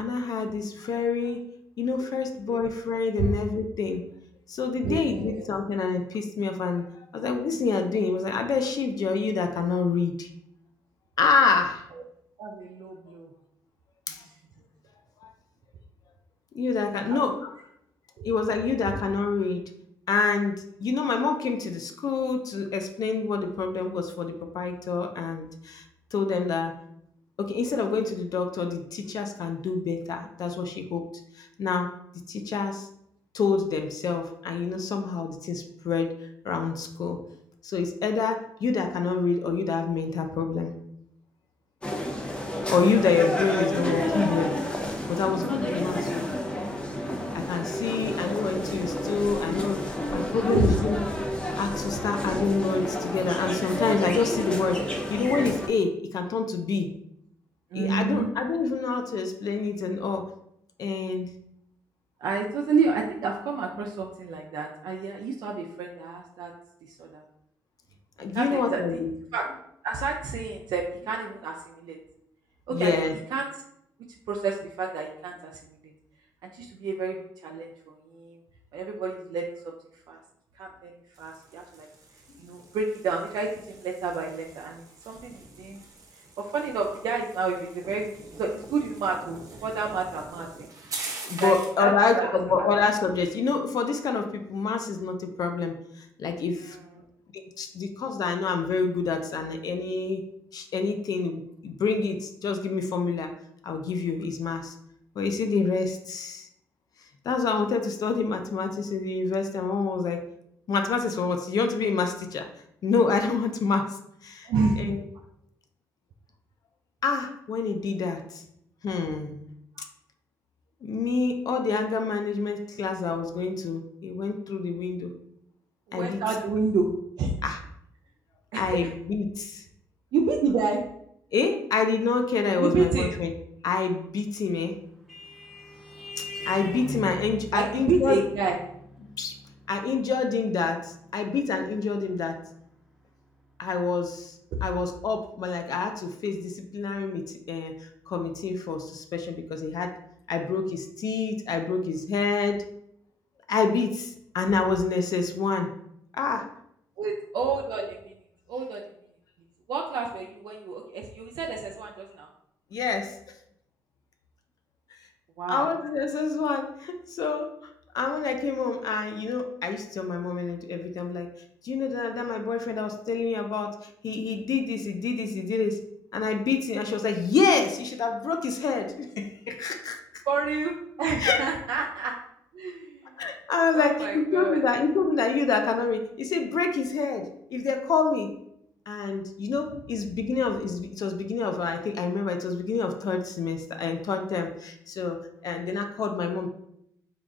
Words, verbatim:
And I had this very, you know, first boyfriend and everything. So the day he did something and it pissed me off, and I was like, "This thing you're doing," he was like, "I bet shift your you that cannot read." Ah, That's a low blow. you that can no. It was like you that cannot read. And you know, my mom came to the school to explain what the problem was for the proprietor and told them that okay, instead of going to the doctor, the teachers can do better. That's what she hoped. Now the teachers told themselves, and you know, somehow the thing spread around school. So it's either you that cannot read or you that have mental problem. Or you that your brain is not working. But I was not doing that. I can see, I know where to use to, I know my problem is going to have to start adding words together. And sometimes I just see the word, you know, when it's A, it can turn to B. I don't I don't even know how to explain it and all. And I totally, I think I've come across something like that. I, yeah, I used to have a friend that has that disorder. He do you can't know what I exactly, in mean? fact, aside saying it, um, he can't even assimilate. Okay, I think he Yes. can't, which process the fact that he can't assimilate. And it used to be a very big challenge for him. When everybody is learning something fast, he can't learn it fast. You have to like, you know, break it down. They try to teach him letter by letter, and it's something he's doing. But funny enough, the guy is now is a very so it's good in math, oh, further math and math. eh. Like But that other, that was but other subjects, you know, for this kind of people, maths is not a problem. Like if mm, the, the course that I know I'm very good at, and any anything, bring it, just give me formula, I'll give you is maths. But you see the rest. That's why I wanted to study mathematics in the university. And my mom was like, "Mathematics for what? You want to be a maths teacher?" No, I don't want maths. And ah, when he did that, hmm. Me, all the anger management class I was going to, it went through the window. I went beat. out the window. I beat. You beat the guy. Eh? I did not care that it You was my beat him. boyfriend. I beat him, eh? I beat him. I, inj- I Like you beat a injured. guy. I injured him that I beat and injured him that I was I was up, but like I had to face disciplinary meet, uh, committee for suspension because he had I broke his teeth, I broke his head, I beat, and I was in S S one. Ah, Wait, hold on a minute. Hold on a minute, please. What class were you when you okay? S- You said S S one just now. yes, I was Wow. in S S one. So and when I came home, and you know, I used to tell my mom and everything. I'm like, do you know that, that my boyfriend I was telling you about? He he did this, he did this, he did this, and I beat him. And she was like, yes, you should have broke his head. For you. I was Oh like, my he told me god. that he told me that you that cannot read. He said break his head if they call me. And you know, it's beginning of it's, it was beginning of I think I remember it was beginning of third semester and third term. So and then I called my mom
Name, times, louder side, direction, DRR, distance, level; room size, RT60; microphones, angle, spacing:
voice 1, 0.0-1.4 1.8-4.0 4.5-6.9 7.1-10.3 11.2-11.8 14.1-14.2 15.2-15.3 16.5-17.5 18.2-19.6 20.1-25.8 26.1-26.7 27.4-31.1 31.4-31.9 32.3-32.9 33.3-36.1 36.4-37.2 37.6-40.7 42.7-44.6 45.1-46.3 47.3-51.0 51.6-56.9 57.7-60.3 60.8-61.3 68.2-69.1 72.7-73.1 91.2-96.8 97.3-100.2 100.5-103.3 103.6-104.7 105.2-106.5 107.2-110.3 110.7-112.5 112.8-114.0 114.2-114.5 114.8-115.0 117.0-118.4 118.8-119.4 120.8-125.1 125.9-126.2 127.4-127.6 128.5-129.6 131.3-133.3 133.6-134.7 136.2-138.2 139.0-139.4 139.7-142.4 143.6-150.0 150.3-152.6 153.5-155.7 156.1-156.5 162.7-163.2 165.5-167.6 167.9-171.3 171.6-175.8 176.1-180.2 181.2-181.4 183.2-188.3 188.9-196.5, left 5 dB, 65° left, 7 dB, 0.5 m, -27 dB
voice 2, 4.8-5.5 12.4-13.3 17.1-17.2 18.2-18.3 50.5-50.7 57.7-58.3 62.2-66.5 66.9-67.2 68.3-69.0 69.3-69.4 69.8-72.0 72.7-72.9 73.3-73.5 74.3-75.8 76.5-78.4 78.7-79.7 80.1-80.2 80.6-80.9 81.2-81.9 82.4-85.8 86.4-88.1 88.4-90.7 91.4-91.5 91.8-91.9 92.2-92.7 114.5-115.0 125.9-126.9 127.2-127.3 128.5-128.8 130.1-130.8 132.6-133.1 137.5-138.6 157.0-158.0 158.5-158.8 159.7-162.3 165.4-165.7 180.3-182.1 182.5-183.1 183.7-184.6, right 4 dB, 85° right, 0 dB, 0.4 m, -29 dB
sound 1, 41.8-55.7, left 1 dB, 15° left, 0.7 m, -30 dB
sound 2, 81.1-91.8, right 3 dB, 55° right, 0.9 m, -44 dB
Vehicle horn car horn honking, 134.5-143.4, left 1 dB, ahead, 1.0 m, -42 dB
3.7 x 2.3 x 3.6 m, 0.73 s
cardioid pair, 85°, 7 cm